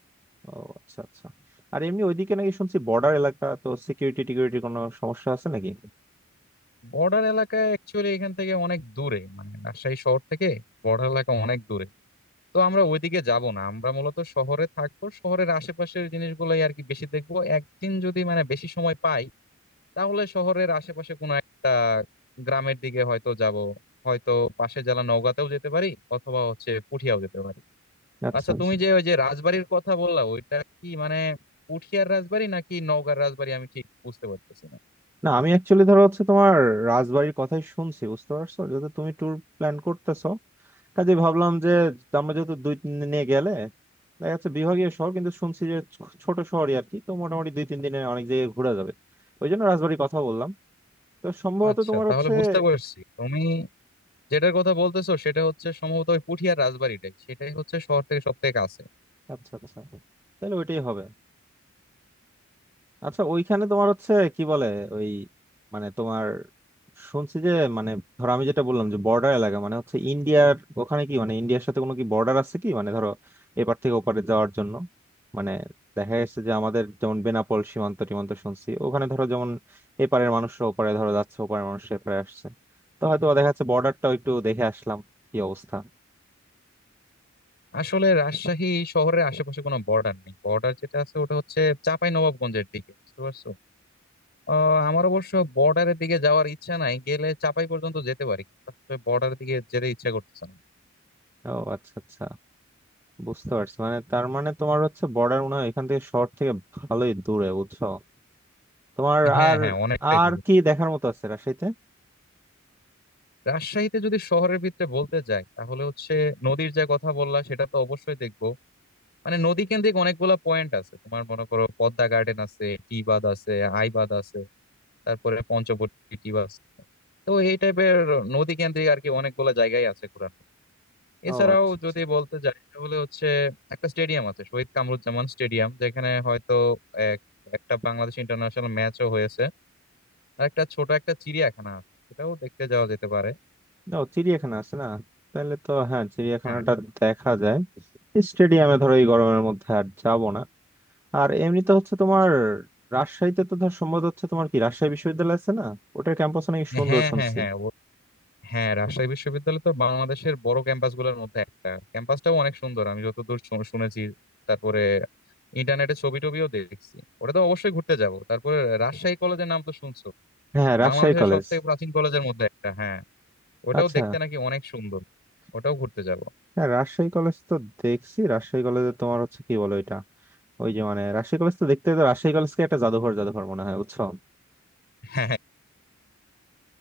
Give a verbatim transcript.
ও আচ্ছা আচ্ছা। আর এমনি ওইদিকে নাকি শুনছি বর্ডার এলাকা, তো সিকিউরিটি টিকিউরিটি কোনো সমস্যা আছে নাকি? বর্ডার এলাকা অ্যাকচুয়ালি এখান থেকে অনেক দূরে, মানে রাজশাহী শহর থেকে বর্ডার এলাকা অনেক দূরে। তো আমরা ওইদিকে যাব না, আমরা মূলত শহরে থাকবো, শহরের আশেপাশের জিনিসগুলোই আর কি বেশি দেখবো। একদিন যদি মানে বেশি সময় পাই তাহলে শহরের আশেপাশে কোনো একটা গ্রামের দিকে হয়তো যাব, হয়তো পাশের জেলা নওগাঁতেও যেতে পারি, অথবা হচ্ছে পুঠিয়াও যেতে পারি। আচ্ছা আচ্ছা তুমি আচ্ছা। যে ওই যে রাজবাড়ির কথা বললা, ওইটা কি মানে পুঠিয়ার রাজবাড়ি নাকি নওগাঁর রাজবাড়ি, আমি ঠিক বুঝতে পারতেছি না। না আমি অ্যাকচুয়ালি ধরো হচ্ছে তোমার রাজবাড়ির কথাই শুনছি, বুঝতে পারছো? যেহেতু তুমি ট্যুর প্ল্যান করতেছো, কাজে ভাবলাম যে আমরা যেহেতু দুই তিন দিনে গেলে দেখা যাচ্ছে বিভাগীয় শহর, কিন্তু শুনছি যে ছো- ছোট শহরই আর কি, তো মোটামুটি দুই তিন দিনে অনেক জায়গায় ঘোরা যাবে। ওই জন্য রাজবাড়ির কথা বললাম। তো সম্ভবত আচ্ছা তোমার তাহলে হচ্ছে বুঝতে পারছি, তুমি যেটার কথা বলতেছো সেটা হচ্ছে সম্ভবত ওই পুঠিয়ার রাজবাড়িটাই, সেটাই হচ্ছে শহর থেকে সব থেকে কাছে। আচ্ছা আচ্ছা, তাহলে ওইটাই হবে। আচ্ছা ওইখানে তোমার হচ্ছে কি বলে ওই মানে তোমার শুনছি যে মানে ধরো আমি যেটা বললাম যে বর্ডার এলাকা মানে হচ্ছে ইন্ডিয়ার, ওখানে কি মানে ইন্ডিয়ার সাথে কোনো কি বর্ডার আছে কি, মানে ধরো এপার থেকে ওপারে যাওয়ার জন্য? মানে দেখা গেছে যে আমাদের যেমন বেনাপোল সীমান্ত টিমান্ত শুনছি, ওখানে ধরো যেমন এপারের মানুষরা ওপারে ধরো যাচ্ছে, ওপারের মানুষরা এপারে আসছে, তো হয়তো দেখা যাচ্ছে বর্ডারটাও একটু দেখে আসলাম কি অবস্থা। আসলে রাজশাহী শহরের আশেপাশে কোনো বর্ডার নেই, বর্ডার যেটা আছে ওটা হচ্ছে চাঁপাই নবাবগঞ্জের দিকে, বুঝতে পারছো? আহ, আমার অবশ্য বর্ডারের দিকে যাওয়ার ইচ্ছা নাই, গেলে চাপাই পর্যন্ত যেতে পারি, বর্ডারের দিকে যেতে ইচ্ছা করতেছে না। ও আচ্ছা আচ্ছা, বুঝতে পারছি। মানে তার মানে তোমার হচ্ছে বর্ডার মনে হয় এখান থেকে শহর থেকে ভালোই দূরে, বুঝছো? তোমার হ্যাঁ আর হ্যাঁ, অনেকটাই আর দূরে। কি দেখার মতো আছে রাজশাহীতে? রাজশাহীতে যদি শহরের ভিতরে বলতে যাই তাহলে হচ্ছে নদীর যে কথা বললা সেটা তো অবশ্যই দেখবো। মানে নদী কেন্দ্রিক অনেকগুলা পয়েন্ট আছে, তোমার মনে করো পদ্মা গার্ডেন আছে, টি বাঁধ আছে, আই বাঁধ আছে, তারপরে পঞ্চবটী টি বাঁধ আছে। তো এই টাইপের নদী কেন্দ্রিক আর কি অনেকগুলো জায়গায় আছে ঘোরার। ও এছাড়াও আচ্ছা আচ্ছা। যদি বলতে যাই তাহলে হচ্ছে একটা স্টেডিয়াম আছে, শহীদ কামরুজ্জামান স্টেডিয়াম, যেখানে হয়তো এক একটা বাংলাদেশ ইন্টারন্যাশনাল ম্যাচও হয়েছে। আর একটা ছোট একটা চিড়িয়াখানা আছে, সেটাও দেখতে যাওয়া যেতে পারে। ও চিড়িয়াখানা আছে না? তাহলে তো হ্যাঁ, হ্যাঁ, চিড়িয়াখানাটা দেখা যায়। স্টেডিয়ামে ধরো এই গরমের মধ্যে আর যাবো না। আর এমনিতে হচ্ছে তোমার রাজশাহীতে তো ধর সম্ভবত হচ্ছে তোমার কি রাজশাহী বিশ্ববিদ্যালয় আছে না? ওটার ক্যাম্পাস নাকি সুন্দর হ্যাঁ, হ্যাঁ, শুনছি। হ্যাঁ, ও- হ্যাঁ, রাজশাহী বিশ্ববিদ্যালয় তো বাংলাদেশের বড় ক্যাম্পাস গুলোর মধ্যে একটা, ক্যাম্পাসটাও অনেক সুন্দর আমি যতদূর শু- শুনেছি। তারপরে ইন্টারনেটে ছবি টবিও দেখছি, ওটা তো অবশ্যই ঘুরতে যাব। তারপরে রাজশাহী কলেজের নাম তো শুনছো, হ্যাঁ রাজশাহী বাংলাদেশের সব কলেজ। থেকে প্রাচীন কলেজের মধ্যে একটা। হ্যাঁ, ওটাও আচ্ছা। দেখতে নাকি অনেক সুন্দর, ওটাও ঘুরতে যাব। হ্যাঁ রাজশাহী কলেজ তো দেখছি, রাজশাহী কলেজে তোমার হচ্ছে কি বলো এটা, ওই যে মানে রাজশাহী কলেজ তো দেখতে, তো রাজশাহী কলেজকে একটা জাদুঘর জাদুঘর মনে হয়, বুঝছো? হ্যাঁ,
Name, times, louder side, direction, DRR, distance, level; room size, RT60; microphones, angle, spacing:
voice 1, 1.7-5.8 28.2-28.6 35.2-40.4 41.0-43.7 44.2-48.9 49.4-50.5 51.2-52.6 59.6-59.7 60.4-61.1 63.0-65.3 65.7-66.4 67.0-73.2 73.6-74.9 75.3-75.6 76.0-82.4 83.0-85.0 85.3-85.8 101.4-101.8 102.2-102.3 103.2-108.0 109.0-109.7 110.0-111.7 131.3-131.6 143.9-145.0 145.3-147.7 148.1-150.5 151.1-152.7 152.9-157.5 170.5-171.5 173.7-174.1 176.6-180.0 180.6-184.2, right 1 dB, 10° right, 0.9 m, -24 dB
voice 2, 6.8-11.9 12.5-19.3 20.0-22.1 22.4-23.8 24.0-27.5 28.3-31.4 31.7-33.7 34.0-34.4 34.6-34.7 51.6-53.7 54.3-57.1 57.4-58.7 87.7-92.8 93.2-93.6 94.5-98.4 98.9-100.5 109.2-110.4 113.5-118.6 119.2-124.5 125.1-125.9 126.2-126.5 127.3-129.9 130.2-130.3 131.2-133.6 133.8-137.2 137.5-139.5 140.4-141.8 142.2-143.4 146.4-146.6 156.7-157.7 158.4-164.1 164.5-165.1 165.5-166.7 167.2-169.9 170.8-173.0 173.6-175.0 175.5-176.3 185.0-185.4, left 3 dB, 55° left, 5.8 m, -25 dB
open air
head